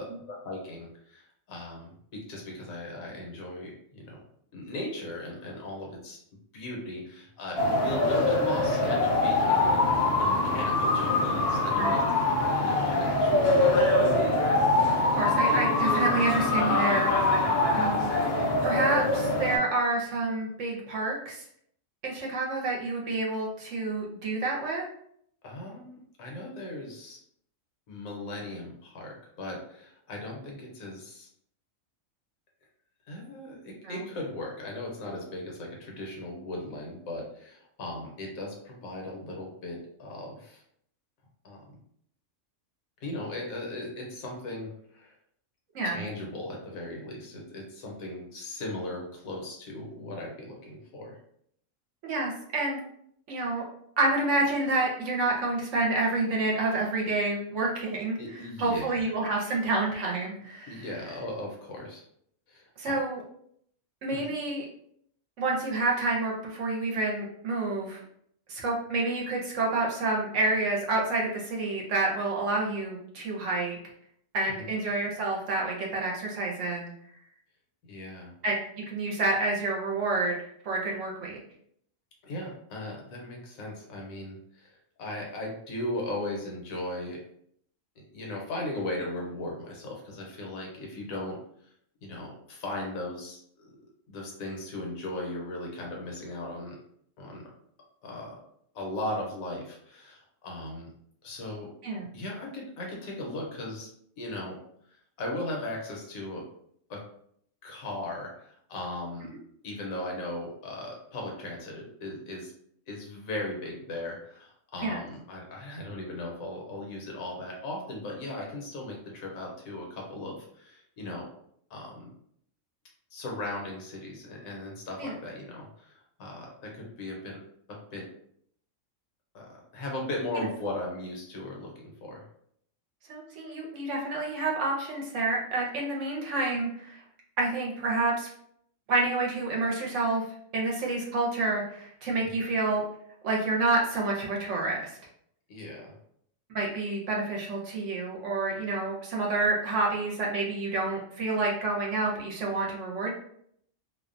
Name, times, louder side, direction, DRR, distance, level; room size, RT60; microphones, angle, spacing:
voice 1, 0.0-4.2 4.5-6.2 6.5-9.8 10.2-12.0 12.6-14.0 25.4-27.2 27.9-31.3 33.1-40.6 41.4-41.8 43.0-45.1 45.8-51.2 58.2-58.9 60.7-62.0 62.5-63.0 64.1-64.2 77.8-78.3 82.2-87.2 88.0-91.4 92.0-93.7 94.1-96.8 97.2-97.4 98.0-98.3 98.7-100.9 101.2-101.7 102.1-103.9 104.2-104.6 104.9-106.4 106.9-107.0 107.6-109.3 109.6-112.5 112.9-121.3 121.7-122.1 123.1-127.4 127.7-128.1 129.3-132.2 142.3-142.4 145.5-145.9, left 1 dB, 80° left, -1 dB, 1.2 m, -37 dB
sound 1, 7.6-19.6, left 2 dB, 60° left, 0.7 m, -24 dB
voice 2, 15.1-17.4 17.7-21.4 22.0-24.9 33.8-34.0 45.7-46.1 52.0-52.8 53.3-53.6 54.0-60.9 62.8-63.2 64.0-64.7 65.4-68.0 68.5-73.8 74.3-76.9 78.4-80.4 80.6-81.4 101.8-102.1 114.8-115.0 125.0-125.1 130.4-130.5 133.1-137.0 137.4-138.3 138.9-140.3 140.5-142.8 143.2-144.9 146.5-153.1, right 2 dB, 65° right, -2 dB, 0.9 m, -28 dB
2.6 x 2.1 x 2.5 m, 0.68 s
omnidirectional pair, 1.5 m